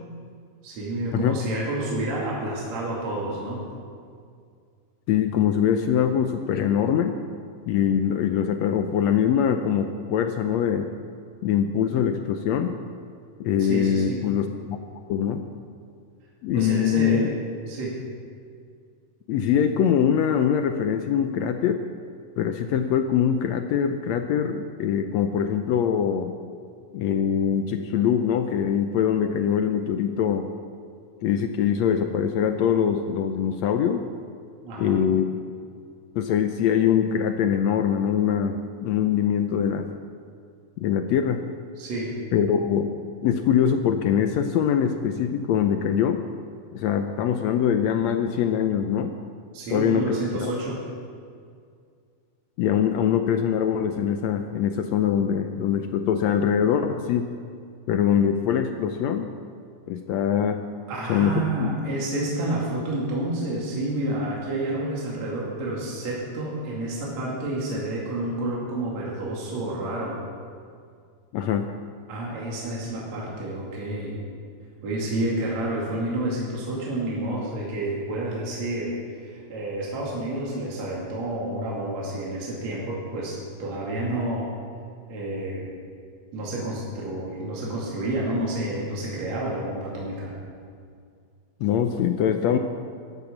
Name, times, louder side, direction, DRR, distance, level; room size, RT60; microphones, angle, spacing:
voice 1, 0.6-3.6 13.6-14.2 16.5-17.3 17.7-18.0 34.6-35.0 41.8-42.2 49.5-50.8 60.9-70.2 72.1-74.2 74.8-84.5 85.1-85.7 86.3-90.4, right 1 dB, 55° right, -4 dB, 3.6 m, -29 dB
voice 2, 5.1-7.2 7.7-10.9 11.4-12.8 13.4-14.8 15.1-15.4 16.4-17.3 19.3-21.8 22.4-26.4 26.9-30.5 31.2-34.1 34.8-35.2 36.1-39.9 40.8-41.4 42.3-42.9 43.2-46.2 46.7-49.1 49.7-50.5 52.6-57.3 57.9-59.3 59.9-60.6 61.1-61.8 71.3-71.7 91.6-92.6, left 8 dB, 80° left, 7 dB, 1.6 m, -23 dB
15.0 x 12.0 x 7.2 m, 2.2 s
omnidirectional pair, 3.8 m